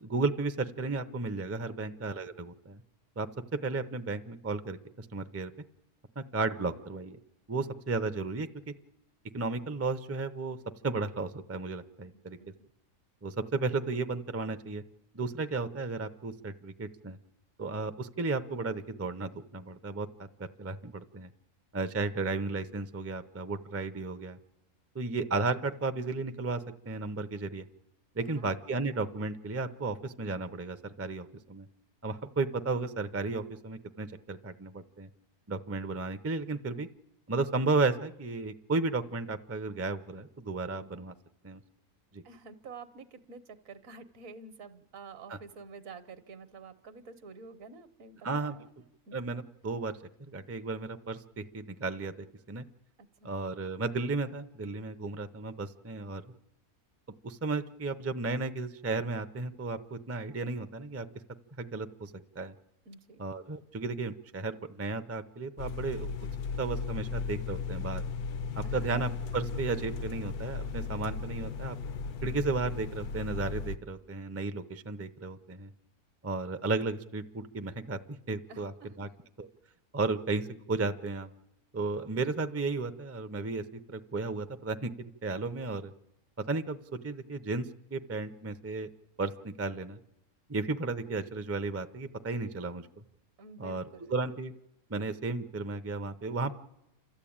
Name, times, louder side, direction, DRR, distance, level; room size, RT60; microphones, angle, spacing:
voice 1, 0.0-2.8 3.2-5.5 6.2-7.2 7.5-8.7 9.3-10.6 10.8-12.4 13.2-14.8 15.1-17.2 17.6-20.3 20.6-21.3 21.7-24.4 24.9-27.6 28.1-31.7 32.0-35.1 35.5-36.9 37.3-41.1 41.4-41.6 42.1-42.2 45.3-45.4 48.2-48.6 49.1-49.9 50.3-52.6 53.2-56.2 57.2-61.1 61.6-62.5 63.2-66.1 66.6-68.0 68.6-71.8 72.2-75.7 76.2-79.1 79.4-79.5 79.9-81.3 81.7-85.9 86.5-88.9 89.2-90.0 90.5-92.9 93.6-94.5 94.9-96.5, right 3 dB, 20° right, 9 dB, 0.4 m, -34 dB
voice 2, 12.1-12.5 28.2-28.5 42.2-48.7 49.1-49.2 53.2-53.3 62.9-63.3 68.6-68.9 78.5-79.1 93.4-94.1, right 4 dB, 65° right, 12 dB, 1.5 m, -49 dB
sound 1, 65.6-73.8, left 5 dB, 90° left, 1.5 m, -36 dB
28.5 x 13.0 x 8.7 m, 0.93 s
omnidirectional pair, 1.5 m